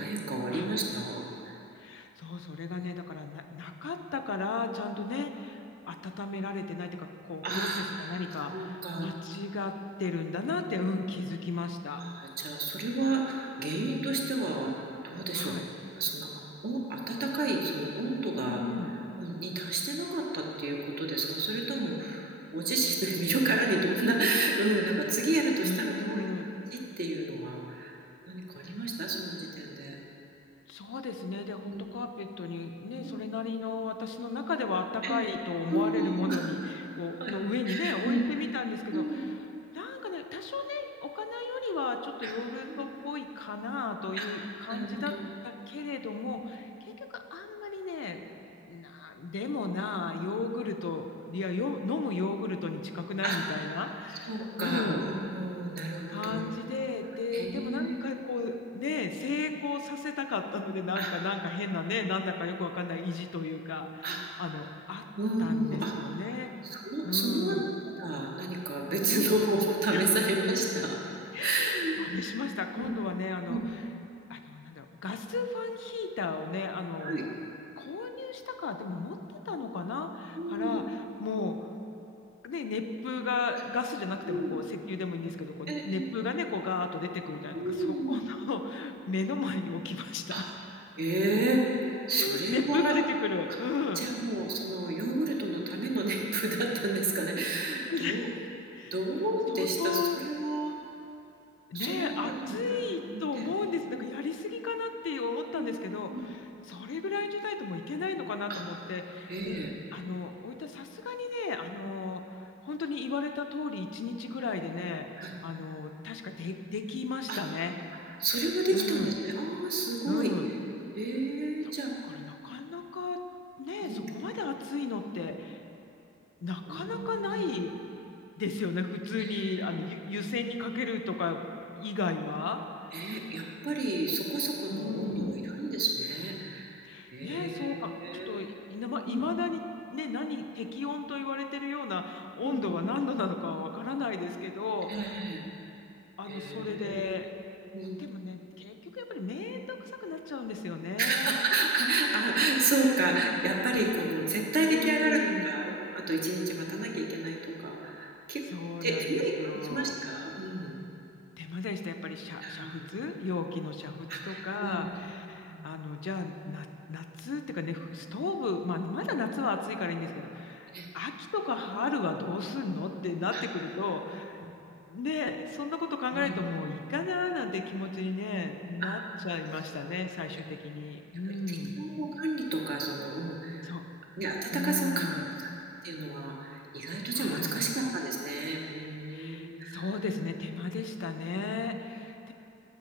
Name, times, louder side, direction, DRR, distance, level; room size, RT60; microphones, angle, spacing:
voice 1, 0.0-1.6 2.8-2.9 7.4-8.2 8.5-9.1 12.0-14.7 15.0-15.5 16.0-16.3 16.6-18.6 19.2-28.0 28.3-30.0 31.7-31.8 33.0-33.2 35.0-35.2 35.7-36.5 37.2-37.3 37.7-38.2 38.9-39.2 42.2-42.3 42.7-42.8 44.2-44.3 44.7-45.3 53.2-53.4 54.2-56.5 57.3-58.0 61.0-61.1 64.0-64.2 64.5-64.6 65.2-65.9 66.6-67.6 67.9-71.0 71.4-72.0 72.7-72.9 73.5-73.6 77.0-77.2 80.4-80.8 83.5-83.6 84.3-84.6 85.7-86.1 87.5-88.2 90.3-90.4 91.0-93.0 93.5-93.6 94.0-98.3 98.9-100.8 101.7-102.8 103.1-103.5 103.9-104.0 105.6-105.7 106.1-106.2 108.5-108.6 109.3-109.7 115.2-115.3 117.3-117.4 118.2-120.3 120.9-121.9 123.8-124.1 126.7-127.5 129.2-129.5 132.9-136.8 137.1-138.3 139.0-139.2 140.1-140.3 142.4-142.8 144.9-145.4 146.3-147.0 147.7-148.0 151.0-155.2 155.4-158.4 158.8-160.7 162.4-163.0 164.1-164.9 165.5-165.6 170.7-170.9 173.3-173.4 176.1-176.3 178.8-178.9 179.7-179.8 181.2-183.7 184.2-185.5 185.8-189.9, right 2 dB, 50° right, 1 dB, 0.7 m, -31 dB
voice 2, 1.8-5.6 5.9-9.7 10.0-12.0 15.3-15.7 18.4-18.9 25.6-26.5 28.6-28.8 30.7-39.3 39.7-45.1 45.4-46.7 47.3-48.2 48.7-54.3 54.6-55.0 56.1-65.0 65.4-66.5 67.0-67.6 69.0-69.4 69.9-70.0 71.3-73.8 74.3-77.3 77.8-79.2 79.5-81.7 82.4-90.6 92.1-94.0 97.9-98.3 98.8-98.9 99.5-100.2 101.7-109.6 109.9-112.2 112.6-117.8 118.7-119.1 120.1-120.5 122.0-123.2 123.6-125.6 126.4-127.7 128.4-131.4 131.8-132.6 134.7-135.4 136.9-139.6 139.9-145.2 146.2-147.3 148.0-151.3 154.7-155.5 158.5-159.9 161.4-174.4 174.9-181.8 183.6-183.8 184.5-185.2 187.2-187.6 189.1-189.5 189.7-192.3, left 4 dB, 70° left, 7 dB, 0.4 m, -34 dB
6.9 x 6.7 x 3.1 m, 2.8 s
head